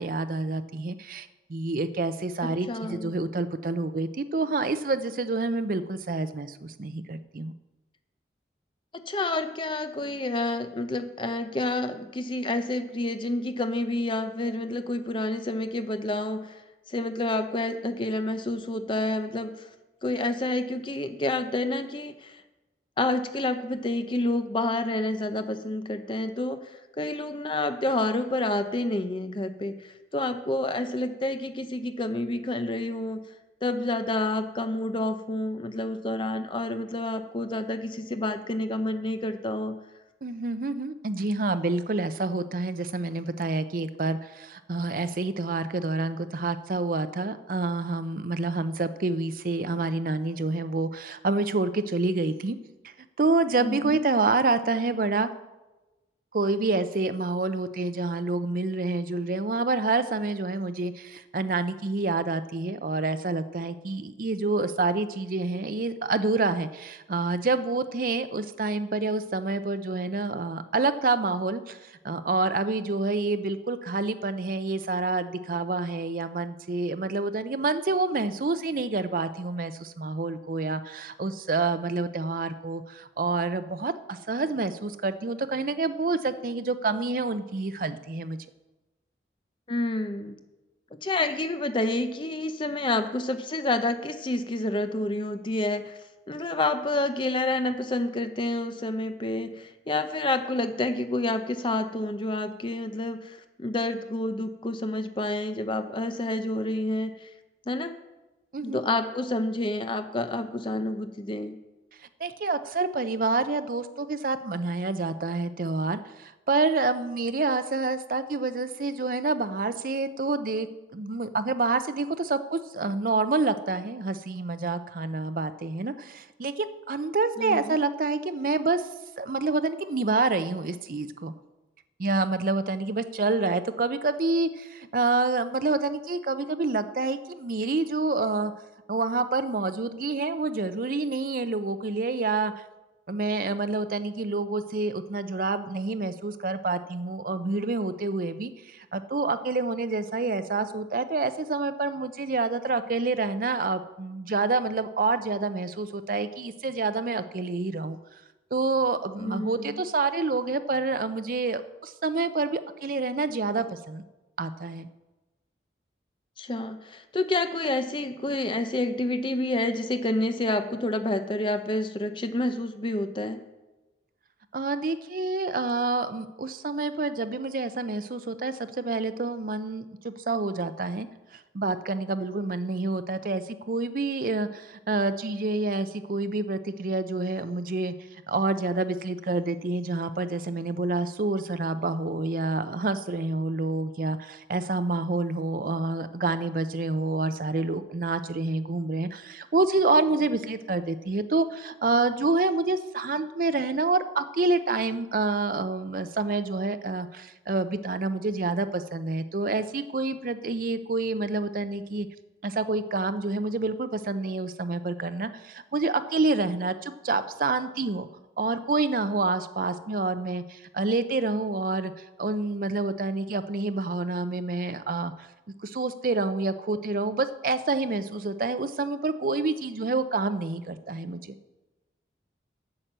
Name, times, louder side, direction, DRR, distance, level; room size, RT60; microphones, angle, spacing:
voice 1, 0.0-7.5 40.2-52.6 53.2-55.3 56.3-88.4 108.5-108.8 112.2-120.7 120.9-128.8 129.2-131.3 132.0-138.5 138.9-142.5 143.1-158.0 158.5-164.0 164.4-164.9 174.5-181.1 181.3-187.9 188.3-212.1 212.4-218.1 218.4-225.1 225.6-231.3, right 3 dB, 50° right, 12 dB, 0.5 m, -28 dB
voice 2, 2.7-3.2 9.1-16.6 16.9-19.7 20.0-22.4 23.0-26.6 27.0-33.2 33.6-39.7 53.6-54.0 89.7-90.3 91.0-96.0 96.3-107.3 107.7-107.9 108.6-111.6 127.4-127.7 159.2-159.8 166.4-173.4, left 2 dB, 30° left, 9 dB, 0.6 m, -29 dB
8.8 x 7.5 x 6.7 m, 1.1 s
head